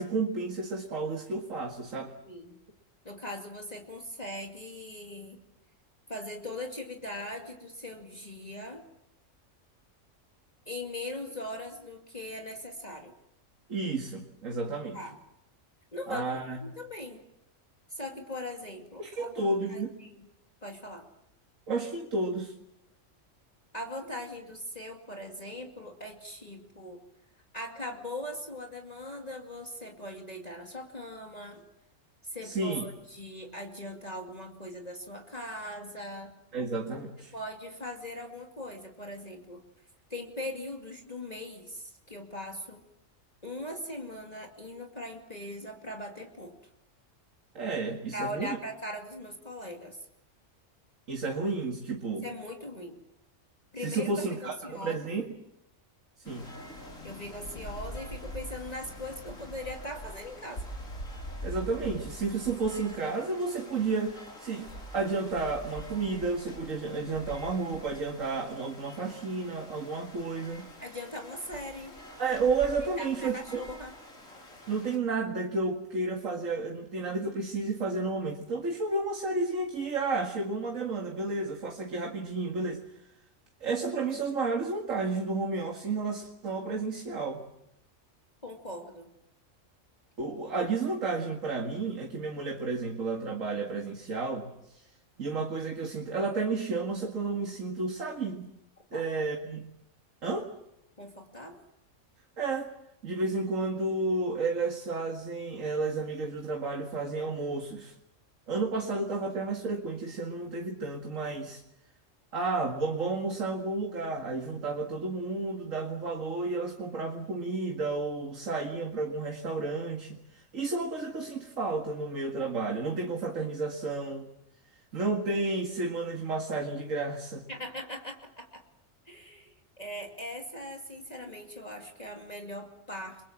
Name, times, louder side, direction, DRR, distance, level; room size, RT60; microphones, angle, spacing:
voice 1, 0.0-2.1 13.7-15.0 16.1-16.6 19.0-19.9 21.7-22.5 32.4-32.9 36.5-37.3 47.5-48.6 51.1-52.3 53.8-55.3 56.3-56.5 61.4-70.7 72.2-73.6 74.7-82.8 83.6-87.4 90.2-94.9 95.2-98.5 98.9-99.7 100.2-100.5 102.4-102.7 103.0-107.9 108.5-111.6 112.3-124.3 124.9-127.5, right 3 dB, 75° right, 3 dB, 2.4 m, -32 dB
voice 2, 2.3-2.6 3.0-5.4 6.1-8.8 10.7-13.1 14.9-15.2 15.9-16.2 16.6-17.2 17.9-20.3 20.6-21.0 23.7-27.0 27.5-31.6 32.3-36.3 37.3-39.6 40.1-42.8 43.4-46.6 48.1-50.1 52.2-53.0 53.7-54.1 54.4-55.1 57.0-60.6 70.8-72.0 73.0-73.9 88.4-89.1 98.9-99.0 101.0-101.6 127.5-128.6 129.1-133.3, left 1 dB, 30° left, 2 dB, 2.6 m, -40 dB
sound 1, 56.2-75.0, equal, 80° left, 4.5 m, -44 dB
29.5 x 22.0 x 7.4 m, 0.82 s
omnidirectional pair, 1.4 m